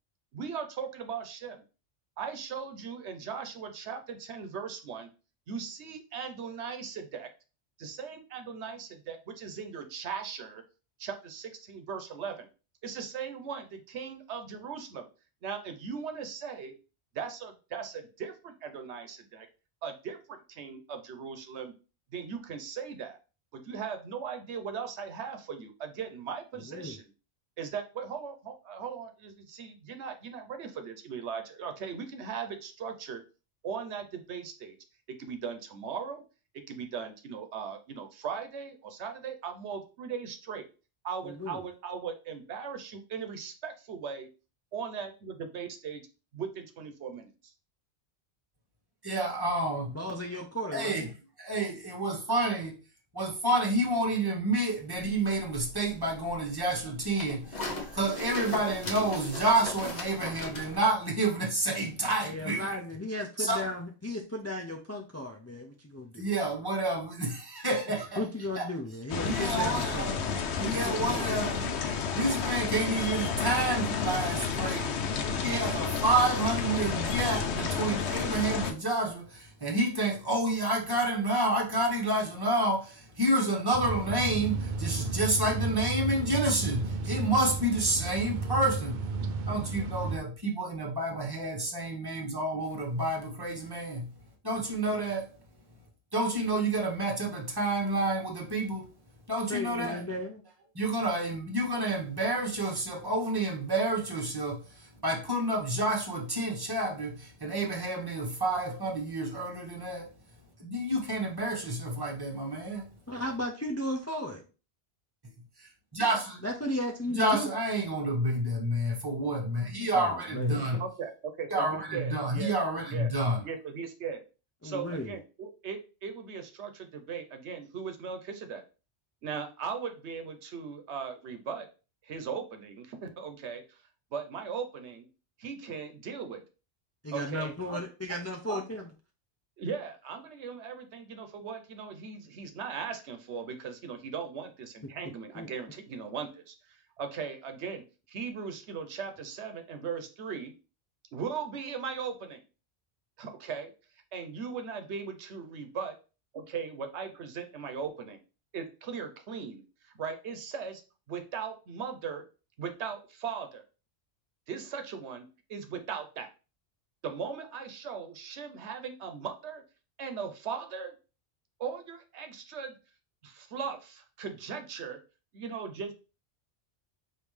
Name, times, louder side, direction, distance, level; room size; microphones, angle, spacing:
voice 1, 0.3-1.6 2.2-5.1 5.5-7.3 7.8-10.6 11.0-12.5 12.8-15.1 15.4-16.8 17.1-19.5 19.8-21.7 22.1-23.2 23.5-27.0 27.6-33.2 33.6-34.8 35.1-36.2 36.5-40.7 41.0-44.3 44.7-46.0 46.3-47.3 120.8-122.6 122.9-123.1 123.4-124.2 124.6-128.6 129.2-131.7 132.0-133.8 134.1-135.1 135.4-136.4 137.1-137.8 138.5-138.6 139.6-147.8 148.1-150.5 151.1-152.4 153.2-153.7 154.1-155.9 156.3-158.2 158.5-160.8 161.1-162.2 162.6-163.6 164.5-166.3 167.0-169.6 170.0-170.9 171.6-172.8 173.2-175.0 175.3-175.9, right 6 dB, 85° right, 1.0 m, -38 dB
voice 2, 26.7-27.0 41.2-41.6 49.9-51.0 62.2-66.2 68.2-71.6 75.1-75.5 99.5-100.4 113.1-114.4 116.4-117.5 119.9-120.6 124.6-125.2 137.0-138.9 145.3-145.5, left 1 dB, 20° left, 0.4 m, -35 dB
voice 3, 49.0-49.9 50.7-51.0 51.4-52.8 53.1-62.8 63.4-63.7 66.2-68.2 68.6-68.7 69.2-70.2 70.6-75.1 75.4-89.0 89.5-94.1 94.4-95.3 96.1-98.9 99.3-100.0 100.7-110.1 110.6-112.9 115.6-115.7 115.9-116.4 117.1-120.8 121.5-123.4, right 1 dB, 20° right, 1.1 m, -29 dB
sound 1, 55.0-60.8, left 2 dB, 45° left, 1.0 m, -39 dB
sound 2, 69.1-78.7, left 6 dB, 80° left, 0.9 m, -31 dB
sound 3, 83.7-90.2, right 4 dB, 55° right, 0.6 m, -33 dB
5.2 x 2.8 x 3.2 m
omnidirectional pair, 1.1 m